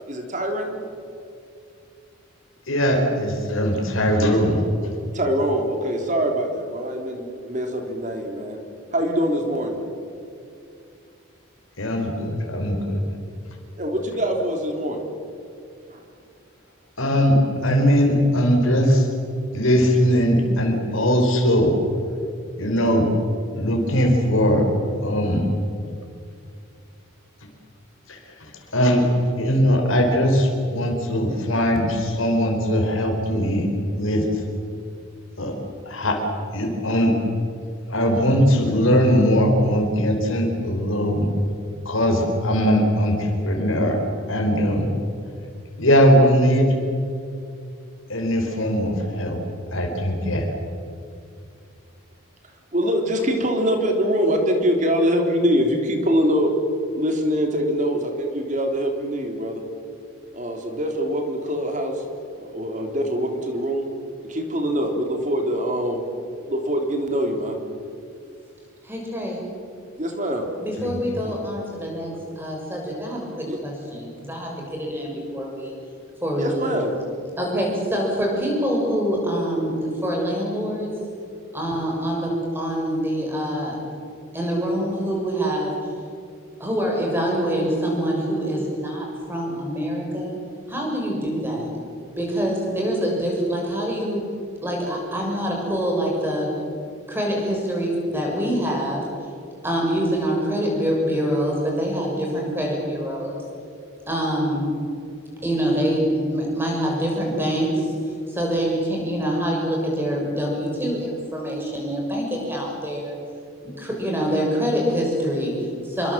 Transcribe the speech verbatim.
Is it Tyron? Yeah, it's um, Tyrone. Tyrone. Okay, sorry about that, bro. I didn't mess up your name, man. How you doing this morning? Yeah, I'm good. I'm good. And what you got for us this morning? Um, I mean, I'm just listening and also, you know, looking for um um you know, I just want to find someone to help me with uh, ha- um I want to learn more on getting a loan because I'm an entrepreneur and um yeah, I will need any form of help I can get. Well, look, just keep pulling up at the room. I think you'll get all the help you need. If you keep pulling up, listening, taking notes, I think you'll get all the help you need, brother. Uh, so definitely welcome to Clubhouse, or uh, definitely welcome to the room. Keep pulling up. We look forward to um, look forward to getting to know you, man. Hey Trey, Yes, ma'am. before we go on to the next uh, subject, I have a quick question because I have to get it in before we before we Yes, leave. ma'am. Okay, so for people who um for landlords uh, on the on the uh in the room who have who are evaluating someone who is not from America, how do you do that? Because there's a diff like how do you like I, I know how to pull like the credit history that we have um, using our credit bu- bureaus, but they have different credit bureaus. Um, you know, they m- might have different banks. So then you can't, you know, how you look at their W two information, their bank account, their, cr- you know, their credit history. So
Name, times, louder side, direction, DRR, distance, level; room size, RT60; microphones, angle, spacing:
voice 1, 0.1-0.8 5.1-8.6 8.9-9.8 13.8-15.0 15.9-16.0 52.7-56.5 56.9-59.6 60.3-62.0 62.4-63.9 64.2-66.0 66.5-67.6 70.0-70.5 73.5-73.6 76.4-77.0, equal, 35° right, 3 dB, 3.6 m, -24 dB
voice 2, 2.7-4.6 11.8-13.0 17.0-19.1 19.5-21.7 22.6-23.1 23.5-24.7 25.0-25.4 28.1-29.1 29.4-33.7 33.9-34.3 35.4-35.6 35.9-36.2 36.5-37.1 37.9-41.3 41.8-44.0 44.3-44.9 45.8-46.7 48.1-49.4 49.7-50.5 70.8-71.0, equal, 75° left, 3 dB, 4.4 m, -20 dB
voice 3, 68.8-69.4 70.6-75.7 76.2-76.8 77.4-81.0 81.5-83.8 84.3-85.9 86.6-90.4 90.7-91.7 92.1-94.3 94.6-96.6 97.1-99.3 99.6-103.4 104.1-104.8 105.4-113.2 113.6-116.1, equal, 10° right, -1 dB, 6.7 m, -25 dB
27.5 x 24.0 x 7.6 m, 2.5 s
head